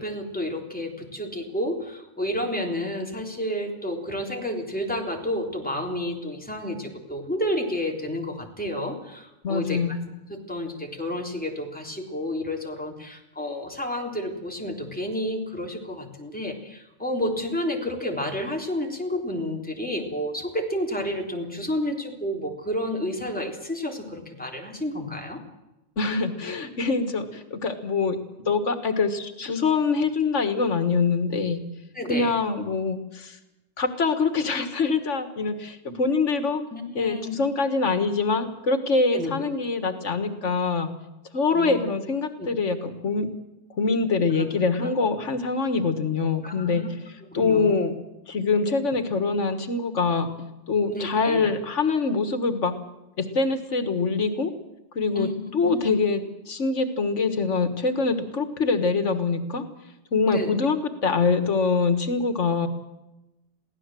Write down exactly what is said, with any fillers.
옆에서 또 이렇게 부추기고 뭐 이러면은 사실 또 그런 생각이 들다가도 또 마음이 또 이상해지고 또 흔들리게 되는 것 같아요. 어 이제 맞아요. 말씀하셨던 이제 결혼식에도 가시고 이런저런 어 상황들을 보시면 또 괜히 그러실 것 같은데 어 뭐 주변에 그렇게 말을 하시는 친구분들이 뭐 소개팅 자리를 좀 주선해 주고 뭐 그런 의사가 있으셔서 그렇게 말을 하신 건가요? 예 저 그러니까 뭐 "너가" 아 그러니까 주 주선해 준다 이건 아니었는데 네네. 그냥 뭐 "각자 그렇게 잘 살자." 이런 본인들도 예 음. 주선까지는 아니지만 '그렇게 네네. 사는 게 낫지 않을까.' 서로의 음. 그런 생각들을 약간 고 고민들을 얘기를 한 거 한 상황이거든요. 근데 아 그렇군요. 또 지금 최근에 결혼한 친구가 또 네네. 잘하는 모습을 막 SNS에도 올리고 그리고 또 음. 되게 신기했던 게 제가 최근에 또 프로필을 내리다 보니까 정말 네네. 고등학교 때 알던 친구가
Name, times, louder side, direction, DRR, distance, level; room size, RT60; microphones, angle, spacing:
voice 1, 0.0-9.8 10.3-25.4 31.9-32.3 36.7-37.4 39.1-39.5 41.5-41.8 42.4-42.5 44.8-44.9 46.4-46.9 47.3-47.7 50.9-51.5 55.1-55.3 55.6-55.9 60.3-60.5, left 1 dB, 5° left, 1 dB, 3.4 m, -30 dB
voice 2, 9.4-10.1 26.0-28.2 28.5-31.6 32.1-33.4 33.8-36.6 36.9-40.9 41.3-43.3 43.8-46.8 47.3-47.9 48.3-50.3 50.7-52.7 53.2-54.5 55.0-59.6 60.1-62.7, left 4 dB, 85° left, 9 dB, 1.9 m, -24 dB
22.5 x 16.5 x 7.6 m, 0.98 s
omnidirectional pair, 1.2 m